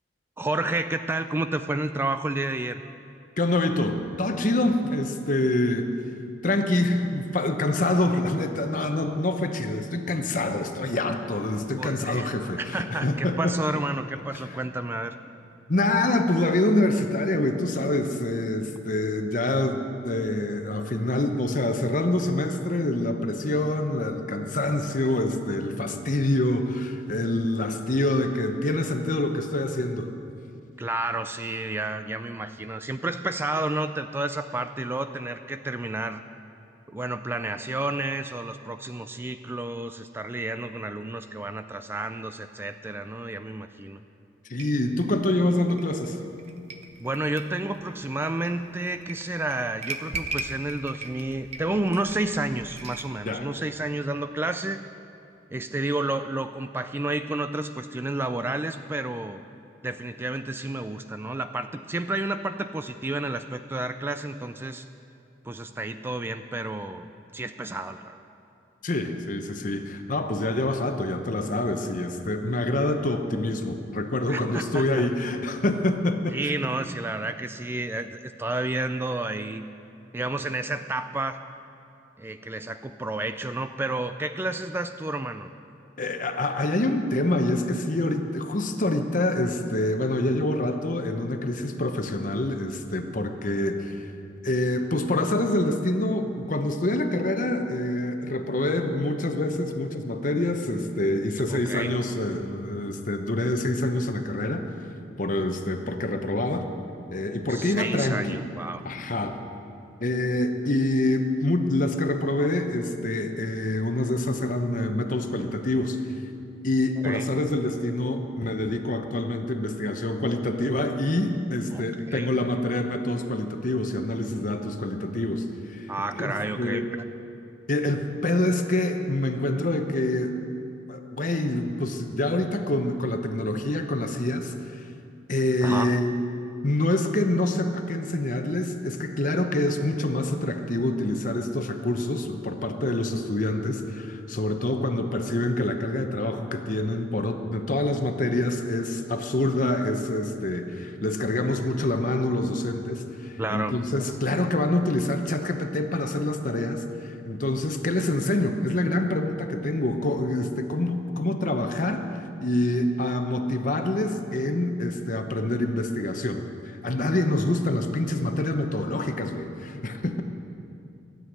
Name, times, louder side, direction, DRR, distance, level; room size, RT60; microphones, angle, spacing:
voice 1, 0.4-2.8 11.8-15.1 30.8-36.2 36.9-44.0 47.0-54.8 55.5-59.4 59.8-64.8 65.4-67.1 67.3-68.2 74.3-75.1 76.3-79.7 80.1-81.4 82.2-85.5 101.5-101.9 107.5-108.9 117.0-117.3 121.7-122.3 125.9-127.0 135.6-136.1 153.4-153.8, right 2 dB, 15° right, 10 dB, 0.3 m, -31 dB
voice 2, 3.4-5.9 6.4-13.6 14.5-14.6 15.7-30.1 44.5-46.2 53.2-53.5 68.8-76.4 86.0-94.1 94.4-104.7 105.2-106.7 107.1-108.4 108.8-109.4 110.0-116.0 116.6-126.9 127.7-130.4 130.9-134.9 135.3-136.2 136.6-162.0 162.4-170.2, left 1 dB, 50° left, 6 dB, 0.9 m, -26 dB
sound 1, 44.6-53.2, right 3 dB, 35° right, 0.7 m, -39 dB
13.0 x 7.9 x 9.1 m, 2.5 s
head